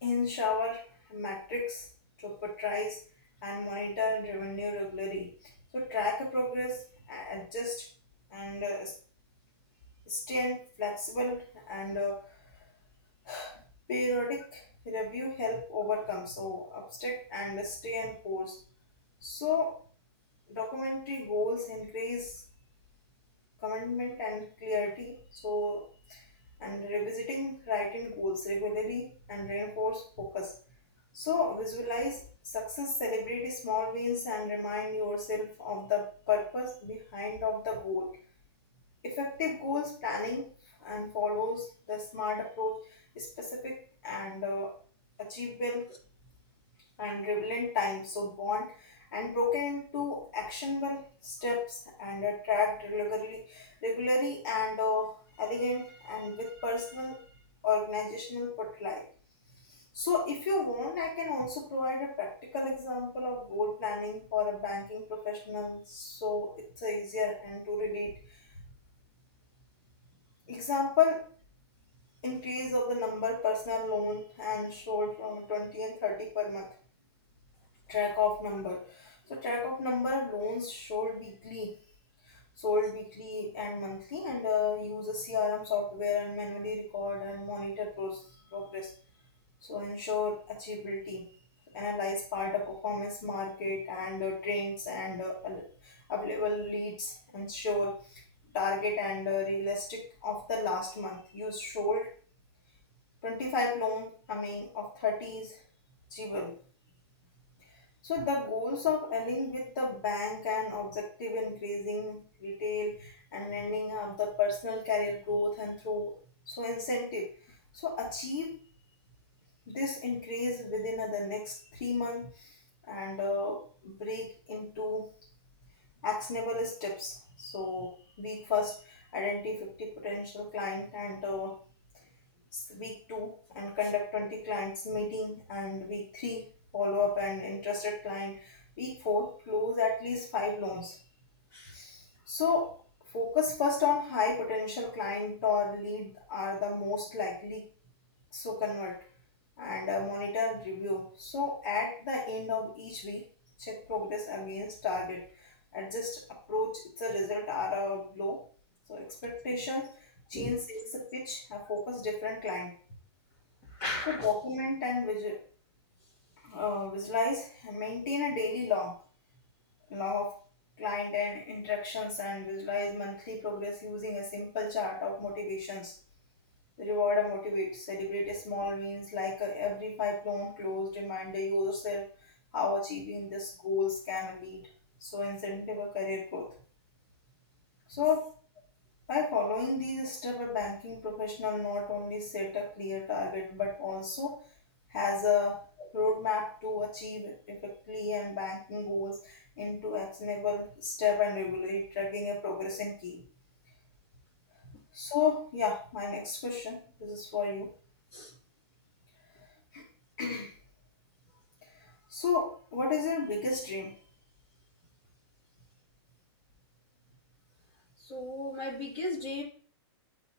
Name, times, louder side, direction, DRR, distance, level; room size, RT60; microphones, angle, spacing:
voice 1, 0.0-0.8 1.1-1.9 2.2-3.0 3.4-6.8 7.1-7.9 8.3-8.9 10.1-12.4 13.2-13.6 13.9-18.6 19.2-19.7 20.5-22.4 23.6-26.2 26.6-30.5 31.1-38.1 39.0-40.5 40.8-44.7 45.2-45.9 47.0-57.2 57.6-59.0 59.6-68.4 70.5-71.2 72.2-76.7 77.9-81.8 82.3-88.2 88.5-88.9 89.6-91.3 91.7-98.2 98.5-102.1 103.2-105.6 106.1-106.5 108.0-116.1 116.5-117.3 117.7-118.5 119.7-122.6 122.9-125.1 126.0-127.9 128.2-131.6 132.5-136.5 136.7-141.0 141.7-142.7 143.1-147.7 148.3-149.0 149.6-153.2 153.6-158.4 158.9-159.9 160.3-162.7 164.1-165.4 166.4-168.9 169.9-170.3 170.8-175.9 176.8-182.0 182.5-184.6 185.0-186.5 187.9-188.3 189.1-194.3 194.9-195.6 195.9-203.2 204.9-207.7 209.7-209.8 210.2-210.5 211.8-213.9, left 3 dB, 45° left, -4 dB, 1.6 m, -33 dB
voice 2, 163.7-164.2 208.1-208.3 218.0-219.4, left 2 dB, 15° left, -8 dB, 2.7 m, -36 dB
9.7 x 4.1 x 2.8 m, 0.43 s
hypercardioid pair, 175°, 14 cm